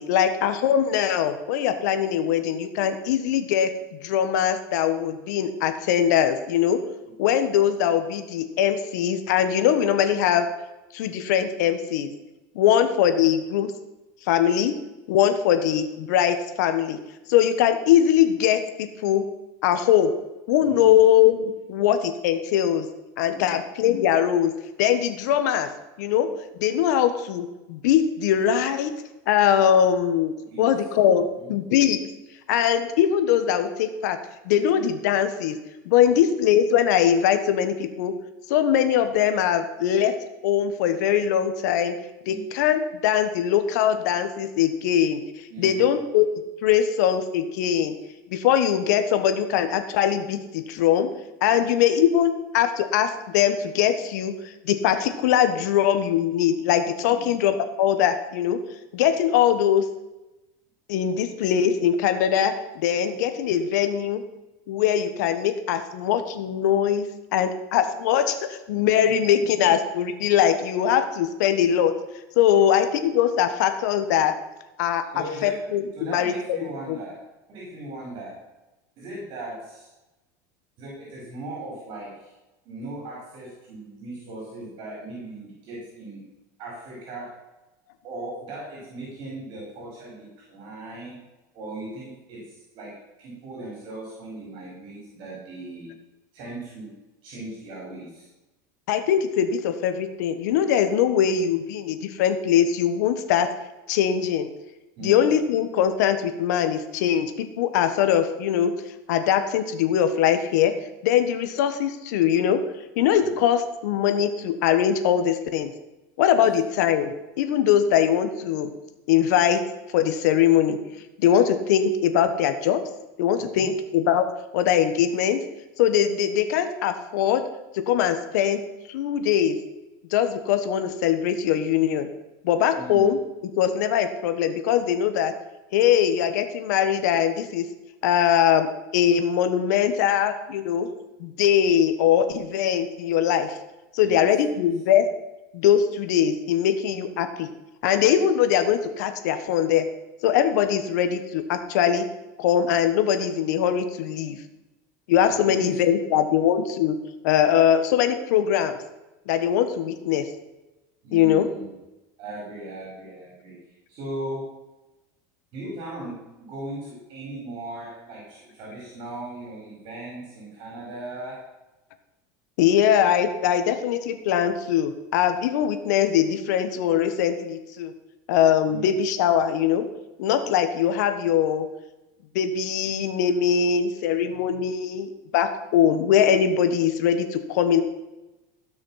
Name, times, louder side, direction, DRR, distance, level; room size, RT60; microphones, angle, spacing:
voice 1, 0.0-3.7 4.0-6.8 7.2-10.5 10.9-12.1 12.5-13.7 14.3-14.7 15.1-17.0 17.3-18.6 19.0-19.2 19.6-20.1 20.5-22.9 23.2-24.5 24.8-25.7 26.0-26.3 26.6-28.9 29.3-32.0 32.5-34.2 34.4-35.5 35.8-38.1 38.5-40.2 40.4-41.9 42.3-45.2 45.6-46.3 46.6-47.9 48.3-51.1 51.4-58.6 58.9-59.8 60.9-64.2 64.7-67.1 67.3-71.9 72.4-74.3 74.8-75.0 75.4-75.8 76.1-76.3 76.9-77.0 98.9-103.5 103.9-104.5 105.0-108.7 109.1-110.7 111.0-112.6 113.0-115.7 116.2-118.7 119.1-119.6 119.9-120.8 121.2-122.8 123.2-124.3 124.5-125.4 125.8-127.4 127.7-128.6 128.9-129.6 130.1-132.1 132.4-133.2 133.6-135.3 135.7-137.7 138.0-138.7 138.9-140.9 141.2-143.6 143.9-145.0 145.5-147.5 147.8-149.8 150.2-152.0 152.4-154.4 155.1-157.0 157.2-158.8 159.3-160.2 161.1-161.5 172.6-177.9 178.3-179.8 180.2-181.7 182.3-187.8, left 9 dB, 80° left, 9 dB, 1.4 m, -21 dB
voice 2, 20.6-21.0 23.2-23.5 30.5-30.7 31.4-31.5 36.0-36.2 42.2-42.4 45.5-45.9 51.5-51.6 57.1-57.3 69.3-69.4 72.5-72.7 75.1-75.6 75.9-77.2 77.5-78.3 79.0-79.9 80.8-82.3 82.6-86.2 86.6-87.3 88.0-91.2 91.5-92.9 93.2-95.9 96.3-96.9 97.2-98.3 105.0-105.3 113.2-113.4 121.3-121.4 123.5-123.7 132.8-133.1 144.0-144.7 155.2-156.3 161.0-161.7 162.2-163.6 163.9-164.5 165.5-171.4 178.6-178.9, right 2 dB, 55° right, -3 dB, 5.1 m, -38 dB
15.0 x 6.4 x 5.7 m, 1.0 s
supercardioid pair, 125°, 9 cm